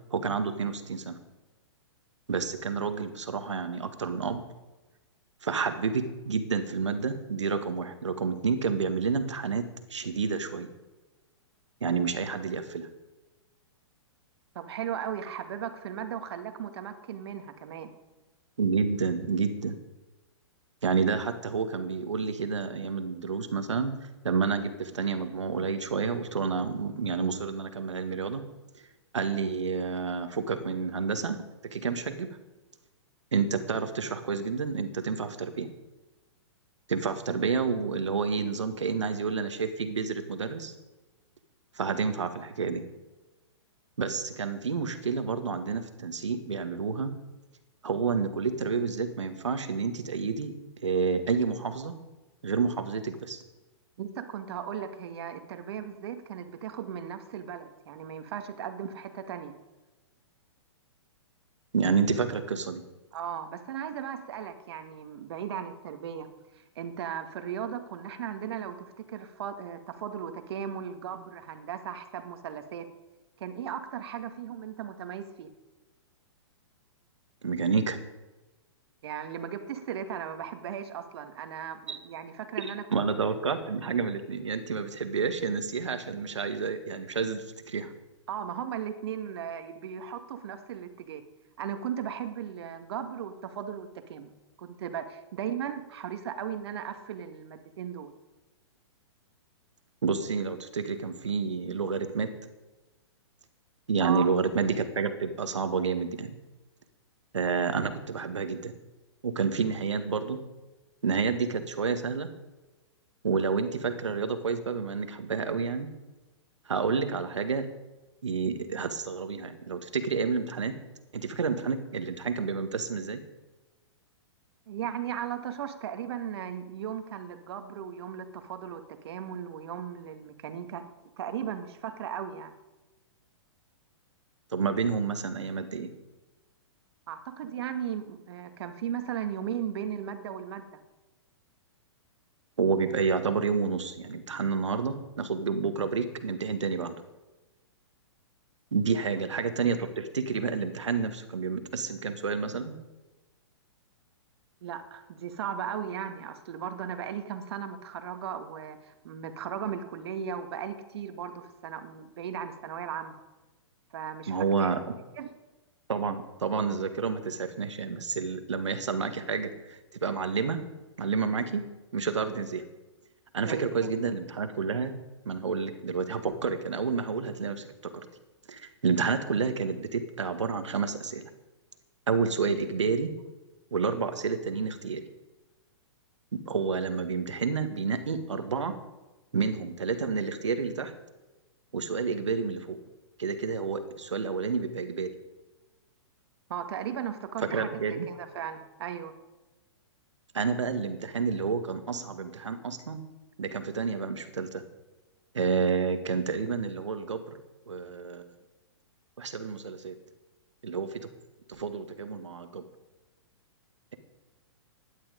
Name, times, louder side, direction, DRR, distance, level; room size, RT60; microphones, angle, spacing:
voice 1, 0.1-1.2 2.3-4.4 5.4-9.6 9.9-10.7 11.8-12.9 18.6-19.8 20.8-28.4 29.1-31.4 31.7-32.3 33.3-35.7 36.9-40.7 41.7-42.8 44.0-47.1 47.8-50.5 50.8-51.9 52.4-53.4 61.7-62.8 77.4-78.0 81.9-82.0 82.6-87.9 100.0-102.5 103.9-106.4 107.3-108.8 109.2-110.4 111.0-112.3 113.2-115.9 116.7-117.7 118.2-120.8 121.1-123.2 134.5-135.9 142.6-146.9 148.7-152.8 164.3-164.8 165.9-170.6 171.0-171.6 171.9-172.6 173.3-174.9 175.3-177.9 178.5-181.3 182.1-183.1 183.7-185.0 186.3-188.7 189.3-190.9 191.7-192.8 193.2-195.1 197.5-198.1 200.3-203.0 203.4-204.6 205.3-207.3 207.7-208.3 209.2-209.9 210.6-211.0 211.5-212.6, right 5 dB, 80° right, 8 dB, 1.9 m, -29 dB
voice 2, 14.6-17.9 54.0-59.6 63.1-72.9 73.4-75.5 79.0-83.2 88.3-91.3 91.6-94.3 94.6-98.1 104.0-104.3 124.7-130.8 131.2-132.5 137.1-140.8 144.7-144.8 148.9-149.1 154.6-163.2 163.9-164.7 165.2-165.3 173.4-173.9 196.5-197.7 198.1-199.1, right 9 dB, 60° right, 8 dB, 1.9 m, -37 dB
16.5 x 11.0 x 5.2 m, 1.1 s
hypercardioid pair, 120°, 15 cm